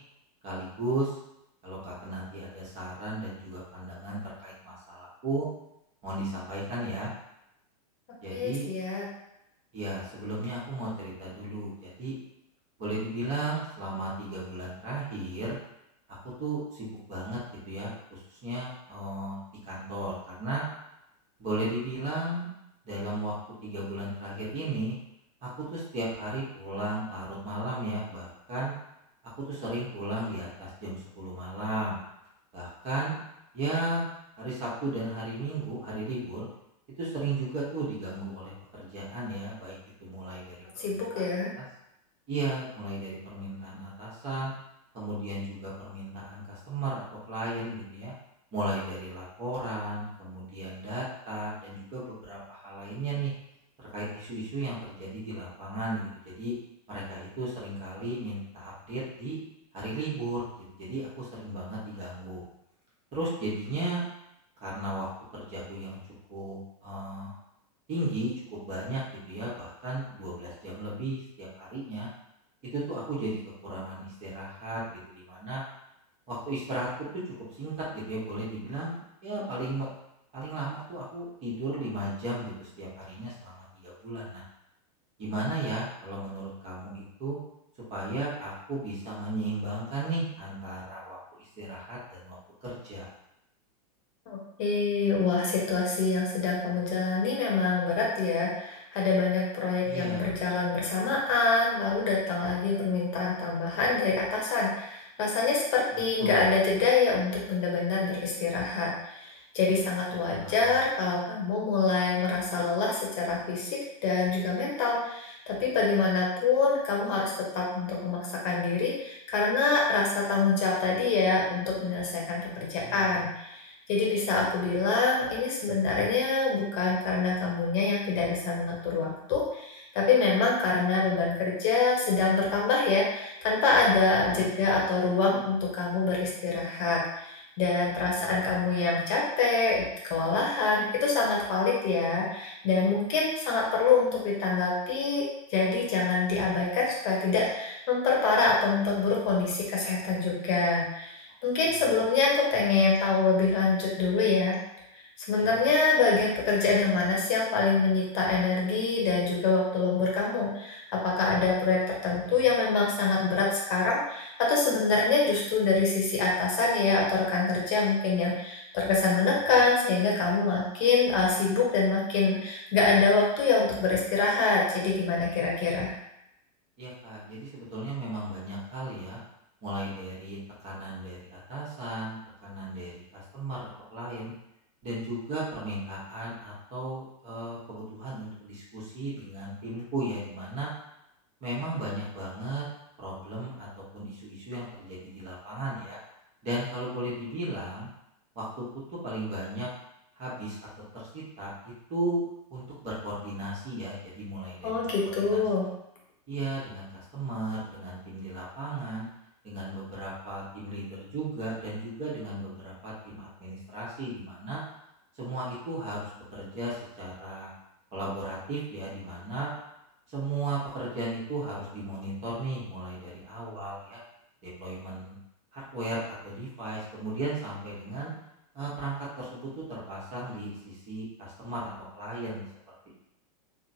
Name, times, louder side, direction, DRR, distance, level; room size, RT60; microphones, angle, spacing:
voice 1, 0.4-1.2 1.6-5.5 6.0-7.1 8.2-8.7 9.7-12.1 12.8-15.6 16.4-17.4 17.7-19.4 19.6-20.6 21.4-22.5 22.8-23.3 23.6-24.9 25.4-28.7 29.5-32.0 32.5-33.2 33.5-34.1 34.4-36.5 37.0-41.3 41.5-41.6 42.3-44.5 44.9-48.1 48.5-53.3 53.8-56.5 56.9-59.4 59.7-60.4 60.8-62.4 63.1-64.0 64.6-65.0 65.3-66.0 66.3-67.3 67.9-68.3 68.7-69.0 69.3-72.1 72.7-75.6 76.3-77.2 77.6-79.9 80.3-84.4 85.2-87.4 87.9-92.4 92.6-93.1 99.8-100.3 105.9-106.5 110.3-110.8 122.8-123.3 134.3-134.5 134.8-134.9 138.2-138.6 151.6-152.0 155.4-155.7 162.2-162.5 169.4-169.6 176.8-179.2 179.6-184.3 184.8-190.7 191.4-192.6 193.0-193.7 193.9-196.0 196.4-197.9 198.3-198.6 198.9-199.7 200.2-200.6 200.9-202.2 202.5-204.8 205.2-205.7 206.3-209.1 209.4-214.6 215.2-217.5 217.9-219.5 220.1-224.0 224.4-225.2 225.5-228.1 228.5-232.4, right 2 dB, 30° right, -6 dB, 1.1 m, -35 dB
voice 2, 8.3-9.1 40.8-41.5 94.3-123.5 123.9-139.8 140.1-154.6 155.3-175.9 204.6-205.7, left 4 dB, 45° left, -2 dB, 0.9 m, -26 dB
3.0 x 2.1 x 2.7 m, 0.83 s
figure-of-eight pair, 100°, 21 cm